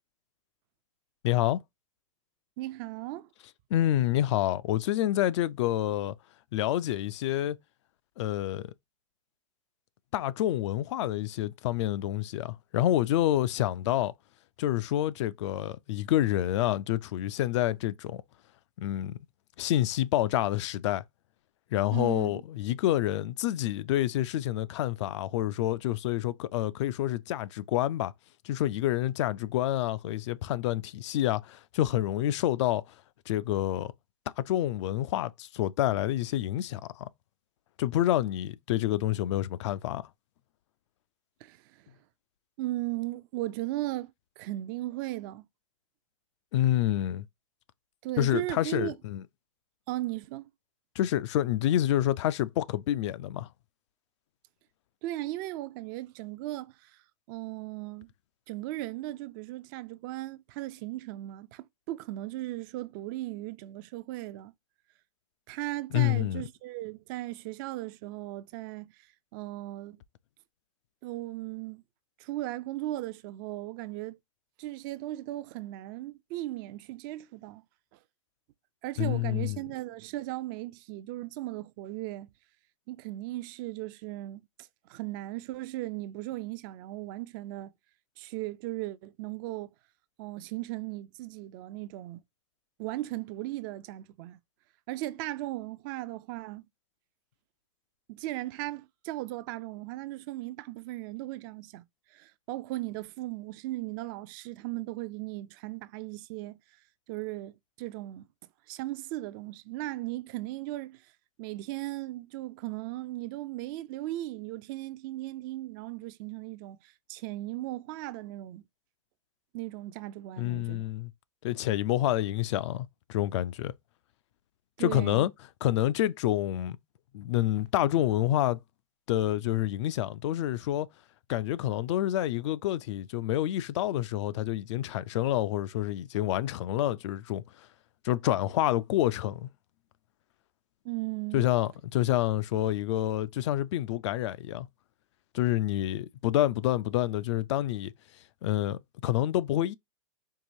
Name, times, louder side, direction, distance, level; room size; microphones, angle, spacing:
voice 1, 1.2-1.6 3.7-6.2 6.5-7.6 8.2-8.7 10.1-14.1 14.6-18.2 18.8-19.2 19.6-21.0 21.7-28.1 28.4-32.8 33.3-33.9 34.4-37.1 37.8-40.1 46.5-47.3 48.2-49.2 51.0-53.5 65.9-66.4 79.0-79.6 120.4-121.1 121.4-123.7 124.8-125.3 125.6-126.8 127.1-128.6 129.1-130.9 131.3-137.4 138.0-139.5 141.3-144.7 145.3-147.9 148.4-149.7, left 13 dB, 55° left, 0.4 m, -28 dB
voice 2, 2.6-3.3 21.9-22.4 41.4-41.9 42.6-44.1 44.4-45.5 48.0-49.0 49.9-50.5 55.0-57.0 57.3-58.1 58.5-64.5 65.5-69.0 69.3-70.0 71.0-71.8 72.2-74.2 74.6-77.6 78.8-82.3 82.9-87.7 88.2-89.7 90.2-92.2 92.8-94.4 94.9-96.6 98.1-101.8 102.1-106.6 107.1-108.3 108.7-111.0 111.4-118.6 119.5-120.9 124.8-125.3 140.8-141.5, right 17 dB, 40° right, 0.4 m, -37 dB
4.7 x 2.9 x 2.6 m
hypercardioid pair, 140°, 17 cm